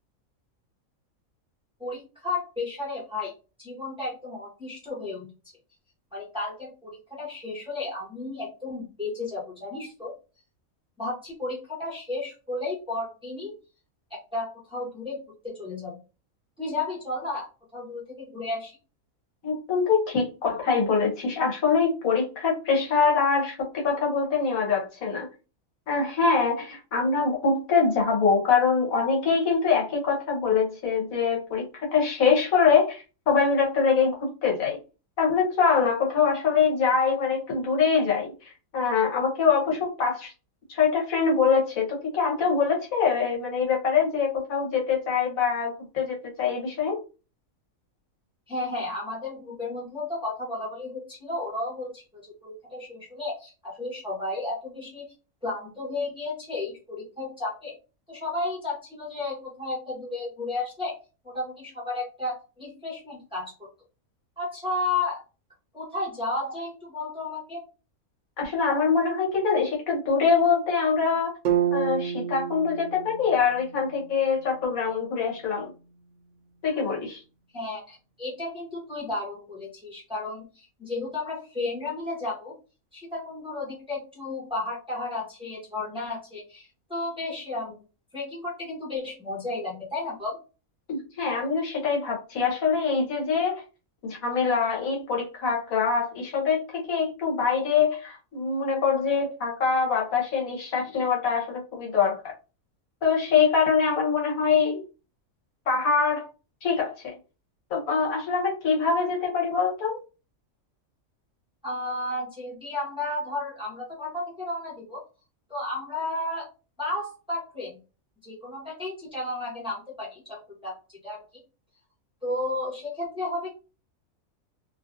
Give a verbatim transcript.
পরীক্ষার প্রেসারে ভাই জীবনটা একদম অতিষ্ঠ হয়ে উঠেছে। মানে কালকের পরীক্ষাটা শেষ হলে আমি একদম বেঁচে যাব, জানিস তো। ভাবছি পরীক্ষাটা শেষ হলেই পরদিনই একটা কোথাও দূরে ঘুরতে চলে যাব। তুই যাবি? চল না, কোথাও দূর থেকে ঘুরে আসি। একদম তুই ঠিক কথাই বলেছিস, আসলে এই পরীক্ষার প্রেশার আর সত্যি কথা বলতে নেওয়া যাচ্ছে না। আহ, হ্যাঁ, আমরা ঘুরতে যাব, কারণ অনেকেই কিন্তু একই কথা বলেছে যে পরীক্ষাটা শেষ হলে সবাই মিলে একটা জায়গায় ঘুরতে যাই। তাহলে চল না কোথাও আসলেই যাই, মানে একটু দূরেই যাই। আহ আমাকে অবশ্য পাঁচ ছয়টা ফ্রেন্ড বলেছে, তোকে কি আর কেউ বলেছে এই মানে এই ব্যাপারে যে কোথাও যেতে চাই বা ঘুরতে যেতে চাই এই বিষয়ে? হ্যাঁ হ্যাঁ, আমাদের গ্রুপের মধ্যেও তো কথা বলা বলি হচ্ছিল, ওরাও বলছিল যে পরীক্ষাটা শেষ হলে আসলে সবাই এত বেশি ক্লান্ত হয়ে গিয়েছে এই পরীক্ষার চাপে। তো সবাই চাচ্ছিল যে কোথাও একটা দূরে ঘুরে আসলে মোটামুটি সবার একটা রিফ্রেশমেন্ট কাজ করতো। আচ্ছা, কোথায় যাওয়া যায় একটু বলতো আমাকে। আসলে আমার মনে হয় কি জানিস, একটু দূরে বলতে আমরা আহ সীতাকুণ্ড যেতে পারি, আর ওইখান থেকে চট্টগ্রাম ঘুরে আসলাম। তুই কি বলিস? হ্যাঁ, এটা কিন্তু তুই দারুণ বলেছিস, কারণ যেহেতু আমরা ফ্রেন্ডরা মিলে যাব, সীতাকুণ্ডুর ওদিকটা একটু পাহাড় টাহাড় আছে, ঝর্ণা আছে। তো বেশ ট্রেকিং করতে কিন্তু বেশ মজাই লাগবে, তাই না বল? হ্যাঁ, আমিও সেটাই ভাবছি। আসলে এই যে যে ঝামেলা, এই পরীক্ষা ক্লাস এসবের থেকে একটু বাইরে উম, মনে কর যে ফাঁকা বাতাসে নিঃশ্বাস নেওয়াটা আসলে খুবই দরকার। তো সেই কারণে আমার মনে হয় পাহাড় ঠিক আছে। তো আহ, আসলে আমরা কিভাবে যেতে পারি বলতো? আহ যদি আমরা ধর, আমরা তো ঢাকা থেকে রওনা দিব, তো আমরা বাস বা ট্রেন যে কোনোটাতেই চিটাগাং আগে নামতে পারি, চট্টগ্রাম যেটা আর কি। তো সেক্ষেত্রে হবে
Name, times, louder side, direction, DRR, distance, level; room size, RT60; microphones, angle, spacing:
voice 1, 1.8-3.3 3.6-5.3 6.1-10.1 11.0-13.5 14.1-15.9 16.6-17.5 17.7-18.7 48.5-55.1 55.4-57.7 58.1-60.9 61.2-63.7 64.4-65.2 65.7-67.6 77.5-82.6 82.9-87.8 88.1-90.4 111.6-115.0 115.5-116.5 116.8-117.8 118.2-120.7 121.0-121.2 122.2-123.5, left 2 dB, 5° right, -5 dB, 1.1 m, -33 dB
voice 2, 19.4-25.3 25.9-34.8 35.2-40.3 40.7-47.0 68.4-71.3 71.7-75.7 76.6-77.2 90.9-93.6 94.0-102.3 103.0-104.8 105.7-106.3 106.6-107.1 107.7-110.0, left 5 dB, 75° left, -1 dB, 1.4 m, -24 dB
sound 1, 71.4-75.5, right 10 dB, 75° right, 0.5 m, -30 dB
2.9 x 2.5 x 2.6 m, 0.32 s
omnidirectional pair, 1.5 m